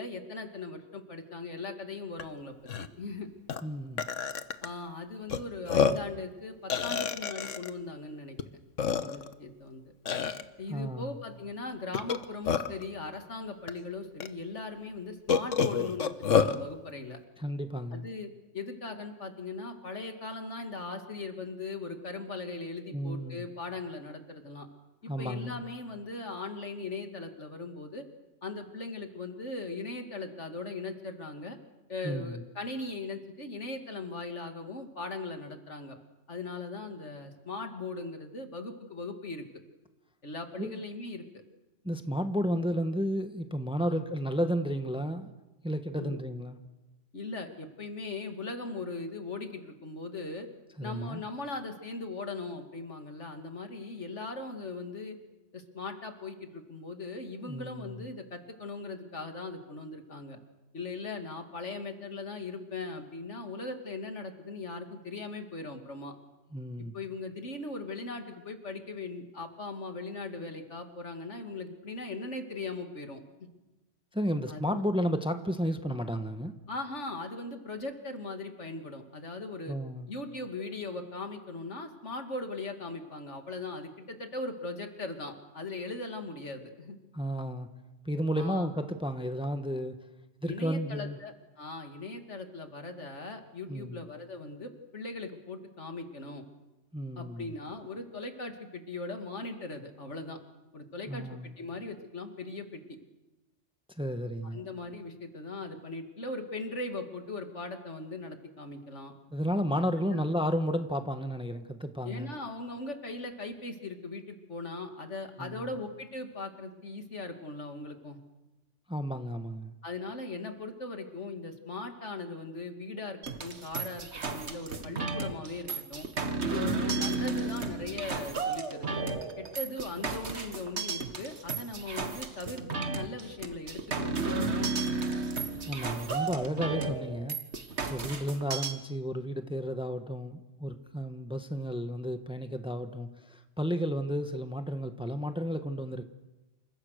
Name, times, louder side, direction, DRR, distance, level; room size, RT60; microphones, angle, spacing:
voice 1, 0.0-2.5 3.0-3.3 4.6-8.4 9.0-9.8 10.6-17.2 17.9-24.7 25.0-28.0 28.4-31.6 31.9-36.0 36.3-39.4 40.2-41.2 43.8-44.0 45.9-46.2 47.1-50.5 50.8-55.2 55.5-60.4 60.7-66.1 66.9-73.2 74.5-74.8 76.7-79.8 80.1-87.0 88.4-88.7 90.4-96.4 97.2-100.4 100.7-101.3 101.6-103.0 104.5-109.1 110.1-110.2 112.0-118.2 119.8-126.1 126.4-129.0 129.4-134.7, left 3 dB, 70° left, 5 dB, 2.7 m, -39 dB
Burping eructation, 2.2-2.3 2.7-2.9 3.5-3.6 4.0-4.7 5.3-5.4 5.7-6.1 6.7-7.7 8.4-8.5 8.8-9.3 10.1-10.4 11.9-12.8 13.7-13.8 14.2-14.3 15.3-16.6, left 6 dB, 90° left, 1.5 m, -28 dB
voice 2, 3.6-4.1 10.7-11.2 17.4-18.1 22.9-23.4 25.1-25.6 32.0-32.4 40.6-40.8 41.8-45.3 45.6-46.6 50.8-51.2 57.4-58.0 66.5-66.9 74.1-76.5 79.7-80.1 87.1-87.7 88.0-90.0 90.4-91.2 93.7-94.0 96.9-97.5 101.1-101.5 104.0-104.6 109.3-112.3 115.4-115.7 118.9-119.7 135.7-137.4 137.9-146.0, equal, 5° right, 7 dB, 1.3 m, -32 dB
sound 1, 123.2-138.7, right 3 dB, 65° right, 2.0 m, -33 dB
28.5 x 24.5 x 6.6 m, 1.1 s
omnidirectional pair, 1.3 m